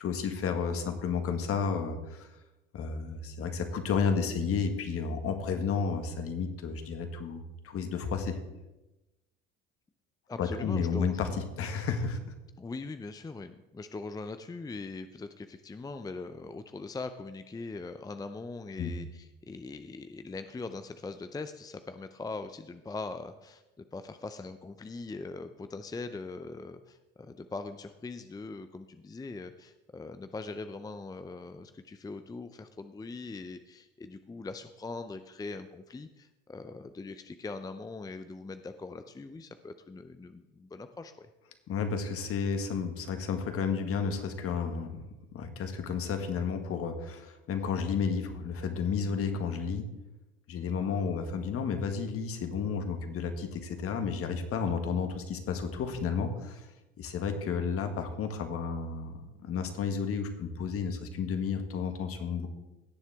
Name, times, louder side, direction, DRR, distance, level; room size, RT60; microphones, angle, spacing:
voice 1, 0.0-2.3 2.7-8.4 10.4-11.3 11.6-12.2 18.8-18.9 41.7-44.9 45.3-49.8 50.5-56.7 57.0-62.5, left 6 dB, 50° left, 6 dB, 1.7 m, -32 dB
voice 2, 10.3-11.2 12.6-41.3, left 3 dB, 15° left, 10 dB, 0.6 m, -41 dB
17.0 x 7.2 x 3.6 m, 1.0 s
hypercardioid pair, 70°, 29 cm